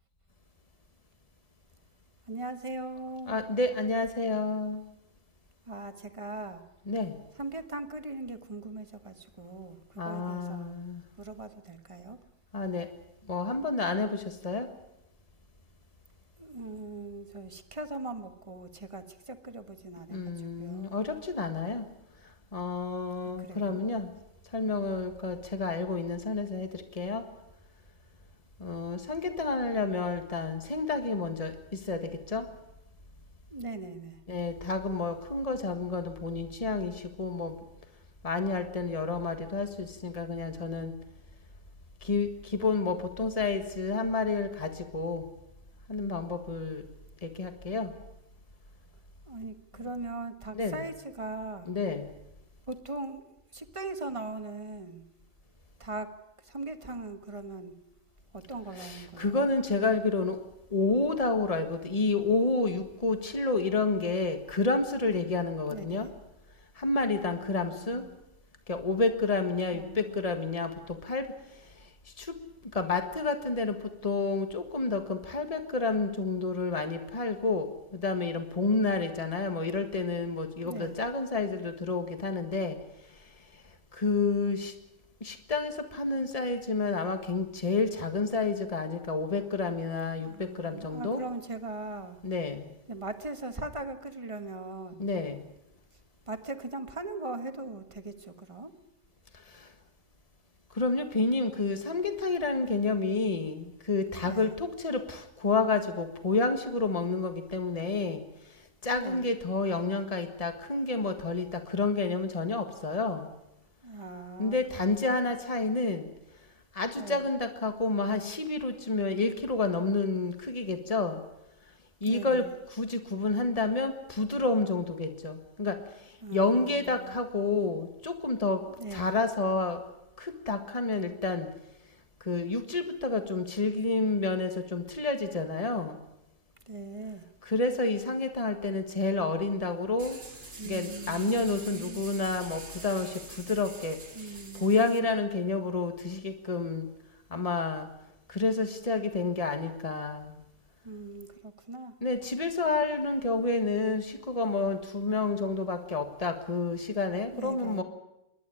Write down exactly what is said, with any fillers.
안녕하세요. 아, 네, 안녕하세요. 아, 제가 네. 삼계탕 끓이는 게 궁금해져가지고 그거에 대해서 아, 물어봐도 될까요? 아, 네. 뭐, 한 번도 안 해보셨어요? 음, 저 시켜서만 먹고 제가 직접 끓여보진 음, 않아가지고요. 어렵진 않아요. 아, 어, 그래요? 그러면요. 설명을 그 제가 알고 있는 선에서 해드릴게요. 어, 삼계탕 하려면 일단 생닭이 먼저 있어야 되겠죠? 네네네. 예, 닭은 뭐 큰 거 작은 거는 본인 취향이시고 뭐 많이 할 때는 여러 마리도 할 수 있으니까 그냥 저는 기, 기본 뭐 보통 사이즈 한 마리를 가지고 하는 방법을 얘기할게요. 아니, 그러면 닭 네, 사이즈가 네. 보통 식당에서 나오는 닭 삼계탕은 그러면 어떤 걸로 하는 거예요? 그거는 제가 알기로는 오호 닭으로 알거든요. 이 오호, 육호, 칠호 이런 게 그람수를 얘기하는 거거든요. 네네. 한 마리당 그람수. 그러니까 오백 그램이냐, 육백 그램이냐, 보통 팔, 슈, 그러니까 마트 같은 데는 보통 조금 더 큰 팔백 그램 정도를 많이 팔고, 그 다음에 이런 복날 있잖아요. 뭐 이럴 때는 뭐 이거보다 네. 작은 사이즈도 들어오긴 하는데, 그 시, 식당에서 파는 사이즈면 아마 갱- 제일 작은 사이즈가 아닐까. 오백 그램이나 육백 그램 아, 정도? 그럼 제가 네, 마트에서 사다가 끓이려면 네. 마트에 그냥 파는 거 해도 되겠죠, 그럼? 그럼요, 비님. 그 삼계탕이라는 개념이 그 닭을 네. 통째로 푹 고아가지고 보양식으로 먹는 거기 때문에 작은 네. 게 더 영양가 있다, 큰 게 뭐 덜 있다, 그런 개념은 전혀 없어요. 아, 근데 단지 하나 차이는 아주 네. 작은 닭하고 뭐 한 십일 호쯤이면 일 킬로그램가 넘는 크기겠죠. 네네. 이걸 굳이 구분한다면 부드러움 정도겠죠. 그러니까 아, 영계닭하고 조금 더 네. 자라서 큰 닭하면 일단 그 육질부터가 좀 질긴 면에서 좀 틀려지잖아요. 네. 그래서 이 삼계탕 할 때는 제일 어린 닭으로 이게 남녀노소 누구나 뭐 부담 없이 부드럽게 보양이라는 개념으로 드시게끔 아마 그래서 시작이 된 게 아닐까. 음, 그렇구나. 네, 집에서 하는 경우에는 식구가 뭐 두 명 정도밖에 없다 그 시간에 그러면 네네. 뭐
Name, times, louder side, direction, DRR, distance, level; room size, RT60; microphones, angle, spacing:
voice 1, 2.2-3.4 5.6-6.6 7.3-10.8 11.2-12.2 16.4-21.0 23.4-23.8 33.5-34.2 49.3-51.8 52.7-53.3 53.5-55.1 55.8-57.8 58.3-59.5 65.7-66.1 67.3-68.1 69.7-70.2 80.6-81.0 90.2-92.2 92.9-95.0 96.3-98.7 104.2-104.5 108.9-109.2 113.8-115.3 116.9-117.2 122.1-122.5 126.2-127.2 128.8-129.1 136.7-137.3 140.6-142.1 144.1-145.1 150.8-151.9 157.3-157.8, right 2 dB, 25° right, 8 dB, 1.5 m, -40 dB
voice 2, 3.3-4.8 6.9-7.1 10.0-11.0 12.5-12.9 13.3-14.7 20.1-21.8 22.5-24.1 24.5-26.7 27.0-27.2 28.6-31.5 31.9-32.0 32.3-32.5 34.3-36.9 37.2-37.6 38.2-40.9 42.1-45.2 45.9-46.8 47.2-47.9 50.5-50.8 51.7-52.1 58.8-60.4 60.7-66.1 66.8-68.0 68.7-70.7 71.0-71.3 72.2-72.3 72.8-73.8 74.0-77.7 77.9-82.8 84.0-84.7 85.2-91.2 92.2-92.6 95.0-95.4 100.8-108.2 108.8-113.3 114.4-116.1 116.8-121.2 122.0-122.5 122.8-125.8 126.3-128.6 128.9-129.8 130.2-131.5 132.3-136.0 137.5-140.2 140.6-143.1 143.5-144.0 144.6-146.9 147.3-147.9 148.3-150.3 152.0-157.8, left 3 dB, 30° left, 7 dB, 1.8 m, -29 dB
sound 1, 140.0-145.0, right 3 dB, 75° right, 2.8 m, -46 dB
27.5 x 12.0 x 9.9 m, 0.89 s
omnidirectional pair, 1.3 m